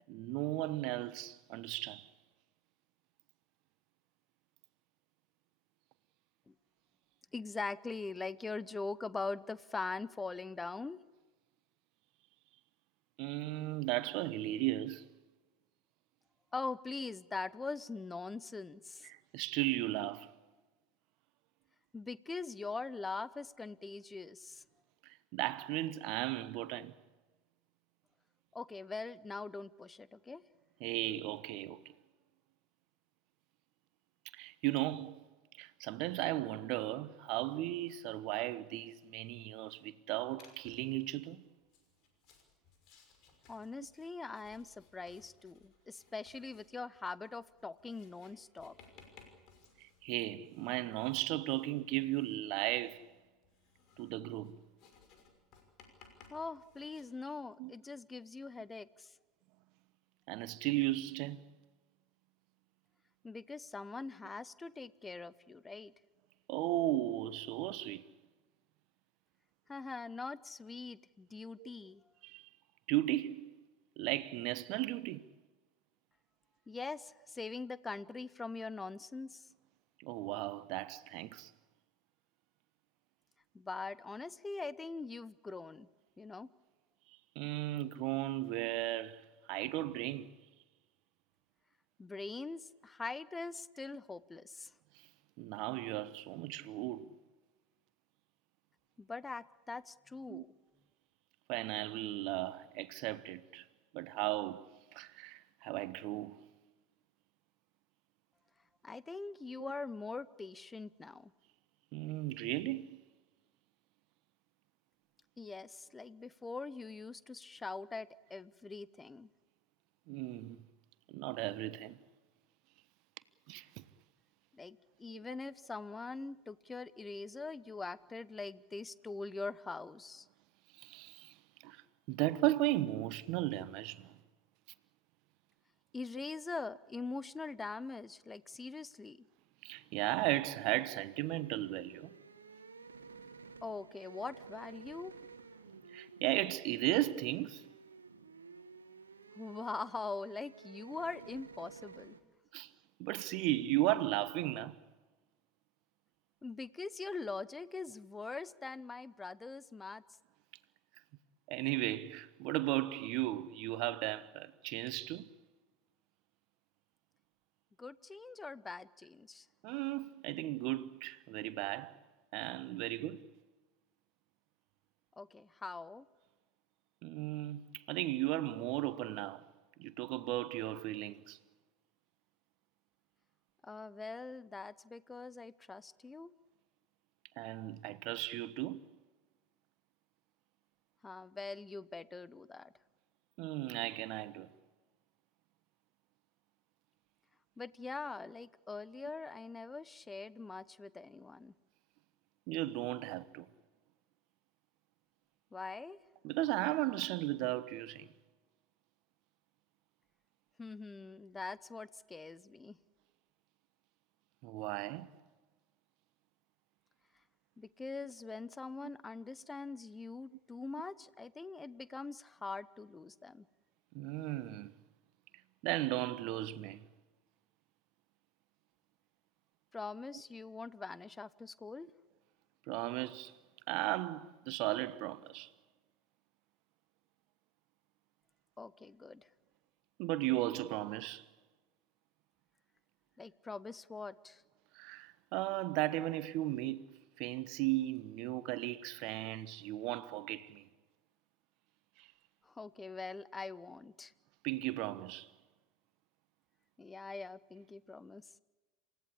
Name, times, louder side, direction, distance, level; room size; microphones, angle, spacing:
voice 1, 0.1-2.1 13.2-15.1 19.1-20.3 25.0-26.9 30.8-31.8 34.3-35.2 35.6-41.4 49.8-53.1 54.0-54.6 57.6-57.7 60.3-61.4 66.5-68.0 71.6-71.7 72.2-72.5 72.9-73.5 74.0-75.2 80.0-81.5 87.3-90.3 95.4-97.1 100.3-100.4 101.5-103.6 103.9-106.4 109.6-109.7 111.9-113.0 120.1-120.6 121.1-122.0 123.5-123.8 125.1-125.2 130.8-131.3 131.6-131.8 132.1-134.2 139.6-142.1 145.9-147.7 152.5-152.7 153.0-154.8 161.5-165.3 169.6-172.0 172.3-173.3 177.0-179.5 179.8-181.4 187.4-188.9 193.4-194.5 202.5-203.5 206.2-208.1 214.4-215.1 223.9-224.7 225.6-226.8 232.7-233.4 233.7-235.5 240.0-241.2 244.7-250.6 252.0-252.1 254.4-255.3, right 16 dB, 55° right, 1.1 m, -36 dB
voice 2, 7.3-11.0 16.5-19.1 21.9-24.6 28.5-30.4 43.5-48.8 56.3-59.1 63.2-65.9 69.7-72.0 76.7-79.5 83.5-85.9 86.2-86.5 92.0-94.7 99.0-100.5 108.8-111.3 115.4-119.3 124.5-130.3 135.9-139.2 143.6-145.2 149.4-152.1 156.4-160.0 167.8-169.5 175.2-176.1 183.6-186.3 191.0-192.7 197.6-201.5 205.5-206.0 210.6-212.8 217.6-223.4 229.7-231.9 238.6-239.3 243.2-244.4 252.5-254.1 256.8-258.3, left 3 dB, 15° left, 0.9 m, -43 dB
Writing, 40.4-40.9 41.6-57.0, left 6 dB, 50° left, 5.9 m, -63 dB
sound 1, 140.5-152.2, right 4 dB, 85° right, 1.4 m, -54 dB
28.0 x 17.5 x 8.6 m
figure-of-eight pair, 75°, 0 cm